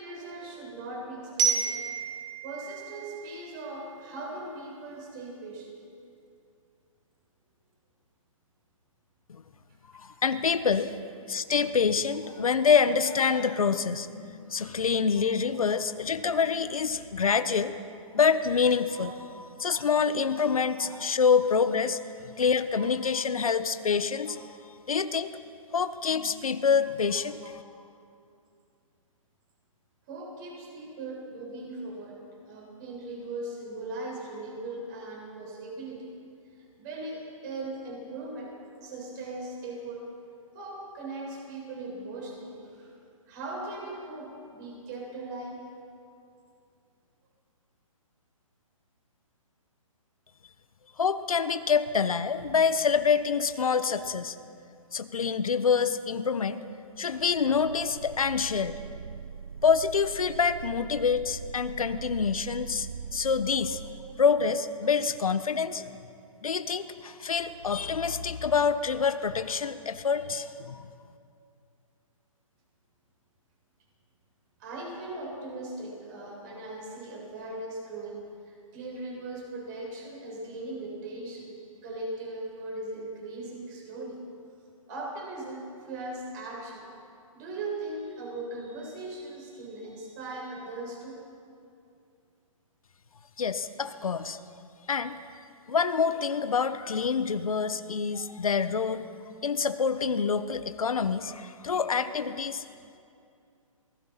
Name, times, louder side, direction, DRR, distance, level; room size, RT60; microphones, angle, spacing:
voice 1, 0.0-1.8 2.4-5.7 12.1-12.3 14.7-14.8 18.9-19.1 20.8-20.9 22.8-22.9 24.3-24.4 27.4-27.5 30.1-32.2 32.5-36.1 36.5-38.5 38.8-40.1 40.5-42.9 43.3-45.6 74.6-81.5 81.8-84.2 84.9-86.8 87.3-91.2, right 2 dB, 35° right, -1 dB, 7.4 m, -39 dB
Glockenspiel, 1.4-4.2, right 6 dB, 70° right, 5.6 m, -31 dB
voice 2, 9.9-10.9 11.3-17.7 18.1-19.1 19.6-24.4 24.9-25.3 25.7-27.4 51.0-54.3 54.9-56.6 57.0-58.8 59.6-63.8 64.2-65.9 66.4-70.9 93.4-94.4 94.9-95.2 95.7-99.1 99.4-102.6, left 6 dB, 80° left, 11 dB, 1.2 m, -26 dB
sound 1, 56.9-64.6, right 6 dB, 90° right, 1.0 m, -42 dB
27.5 x 19.0 x 5.9 m, 2.5 s
hypercardioid pair, 145°, 18 cm